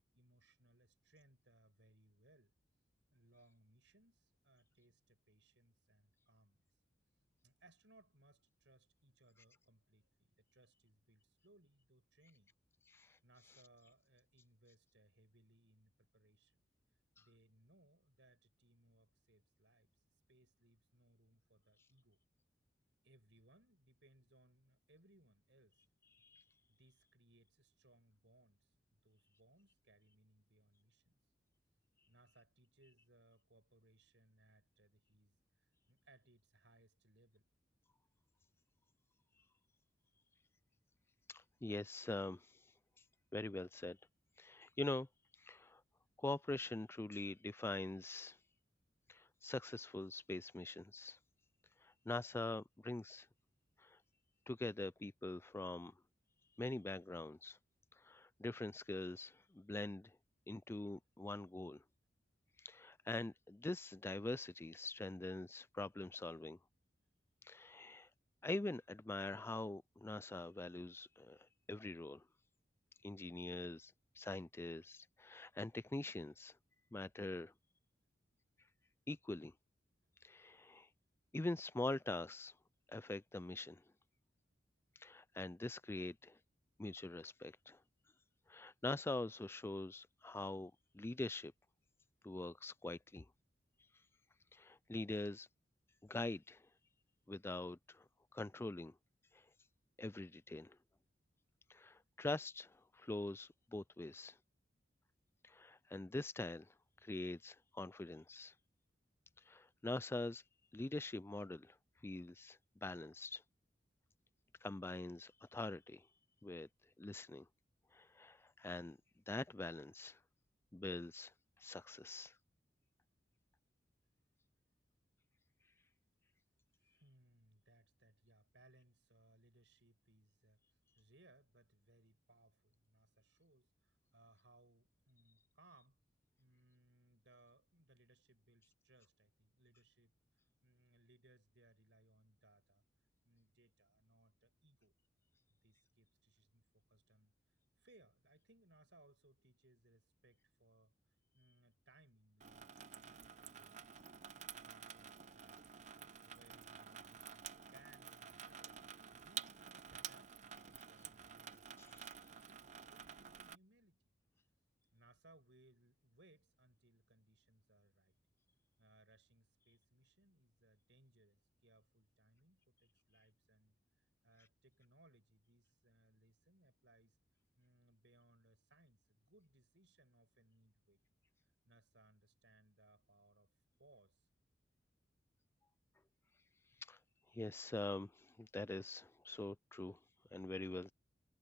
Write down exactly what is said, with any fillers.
emotional strength uh, very well. Long missions uh, test patience and calmness. Mm, Astronaut must trust each other completely. The trust is built slowly through training. NASA uh, invest uh, heavily in preparation. They know that teamwork saves lives. Space leaves no room for the ego. Everyone depends on everyone else. This creates strong bonds. Those bonds carry meaning beyond missions. NASA teaches uh, cooperation at uh, the, his at its highest level. Yes, um, very well said. You know, cooperation truly defines successful space missions. NASA brings together people from many backgrounds, different skills blend into one goal. And this diversity strengthens problem solving. I even admire how NASA values uh, every role. Engineers, scientists, and technicians matter equally. Even small tasks affect the mission, and this create mutual respect. NASA also shows how leadership works quietly. Leaders guide without controlling every detail. Trust flows both ways, and this style creates confidence. NASA's leadership model feels balanced. It combines authority with listening, and that balance builds success. Hmm, that's that. Yeah, balance uh, leadership is uh, rare but very powerful. NASA shows uh, how mm, calm mm, the the leadership builds trust. I think leadership mm, leaders there rely on data, mm, data, not uh, ego. This keeps decision focused and fair. I think NASA also teaches respect for mm, timing. Launch must follow schedule and when uh, mission can miss. This adapts naturally. Leadership teaches humility. NASA will waits until conditions are right. Uh, rushing space mission is uh, dangerous. Careful timing protects lives and uh, technology. This uh, lesson applies mm, beyond uh, science. Good decision often need waiting. NASA understand the power of pause. Yes, um, that is so true and very well.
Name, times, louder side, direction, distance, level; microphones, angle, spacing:
voice 1, 0.1-2.5 3.1-6.7 7.4-12.5 13.2-16.6 17.2-19.9 20.3-22.2 23.0-25.8 26.7-31.2 32.1-37.5 126.8-130.6 131.0-136.0 136.4-140.1 140.6-142.8 143.2-144.9 145.5-147.4 147.8-150.9 151.3-155.7 156.2-158.8 159.3-164.1 164.9-168.2 168.8-177.2 177.6-181.0 181.7-183.5 183.8-184.3, right 2 dB, 75° right, 6.7 m, -69 dB
voice 2, 41.3-42.7 43.3-44.0 44.4-45.1 45.4-45.8 46.2-48.4 49.1-51.2 51.8-53.3 53.8-54.0 54.5-55.9 56.6-57.6 57.9-60.2 60.5-61.8 62.6-66.6 67.4-68.1 68.4-72.2 73.0-76.6 76.9-77.5 79.1-79.5 80.2-80.9 81.3-82.5 82.9-83.8 85.0-86.4 86.8-87.8 88.5-91.5 92.2-93.3 94.5-95.5 96.0-96.7 97.3-98.9 99.3-99.5 100.0-100.8 101.7-104.4 105.4-106.7 107.0-108.5 109.5-110.4 110.7-111.8 112.0-113.4 114.6-116.1 116.4-116.7 117.0-117.5 117.9-119.0 119.3-120.2 120.7-122.4 161.8-161.9 186.8-187.0 187.3-190.0 190.3-190.9, left 2 dB, 15° left, 0.3 m, -44 dB
Water tap faucet / Sink (filling or washing), 152.4-163.6, right 8 dB, 40° right, 0.7 m, -52 dB
head